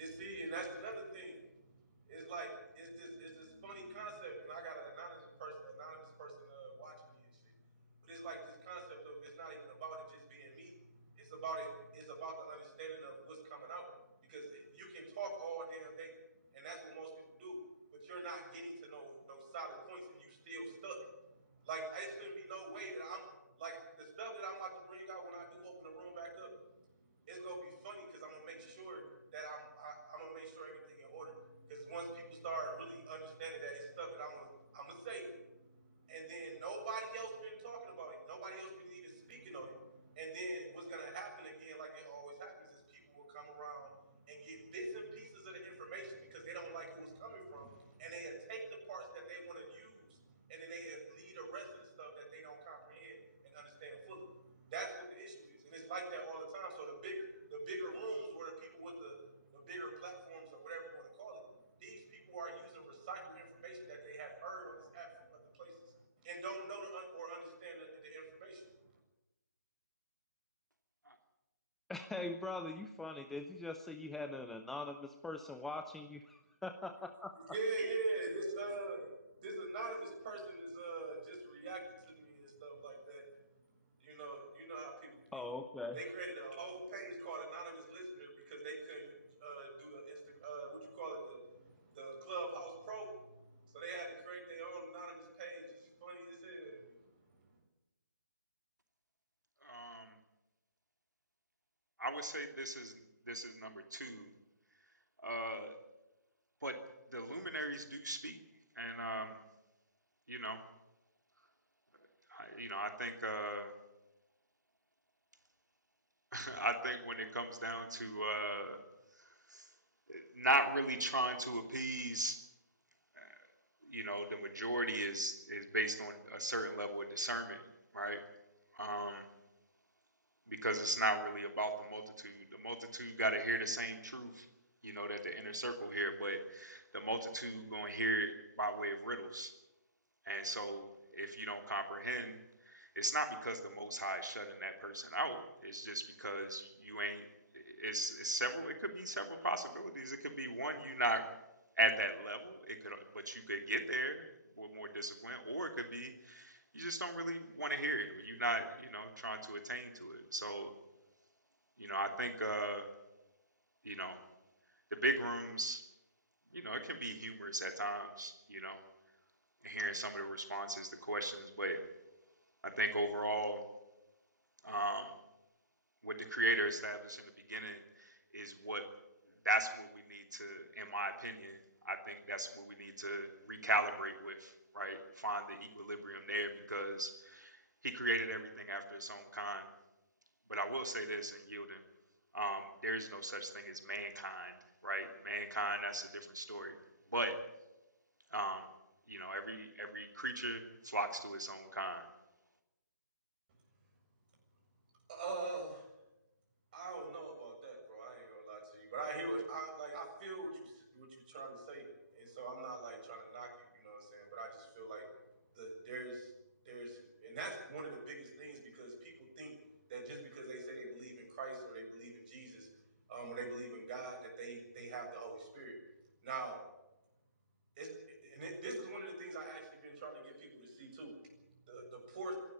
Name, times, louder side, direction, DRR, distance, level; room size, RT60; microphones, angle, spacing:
voice 1, 0.0-1.4 2.1-2.5 2.7-7.5 8.0-10.7 11.2-13.9 14.3-16.1 16.5-17.1 17.4-17.6 18.0-21.0 21.6-23.2 23.6-26.5 27.3-29.0 29.3-43.9 44.2-48.6 48.9-50.2 50.5-53.2 53.5-59.2 59.5-61.4 61.8-65.9 66.2-68.7 77.5-79.1 79.4-83.3 84.0-85.4 85.9-89.1 89.4-96.9 205.1-205.9 206.7-211.9 212.1-215.1 215.5-216.3 216.6-219.5 219.9-222.7 223.1-225.8 226.2-226.6 227.8-228.0 228.2-231.1 231.7-232.3, right 3 dB, 30° right, 1 dB, 7.5 m, -45 dB
voice 2, 71.9-76.9 85.3-86.0, left 2 dB, 5° left, 6 dB, 0.7 m, -42 dB
voice 3, 99.6-100.2 102.0-104.3 105.2-105.8 106.6-106.8 107.1-108.4 108.7-109.4 110.3-110.6 112.3-113.7 116.3-118.8 119.2-119.7 120.1-122.4 123.2-123.3 123.8-127.7 127.9-128.2 128.7-129.3 130.5-134.5 134.8-139.5 140.2-142.4 142.7-147.3 147.5-151.2 151.8-154.2 154.6-160.7 161.8-162.9 163.8-164.2 164.9-165.8 166.5-168.8 169.6-171.8 172.6-173.6 174.6-175.1 176.0-178.8 179.4-187.6 187.8-189.7 190.5-191.8 192.3-194.6 194.8-196.8 197.1-197.4 198.3-198.7 199.1-202.0, right 1 dB, 85° right, 5 dB, 2.9 m, -38 dB
25.5 x 12.5 x 9.9 m, 0.95 s
figure-of-eight pair, 145°, 10 cm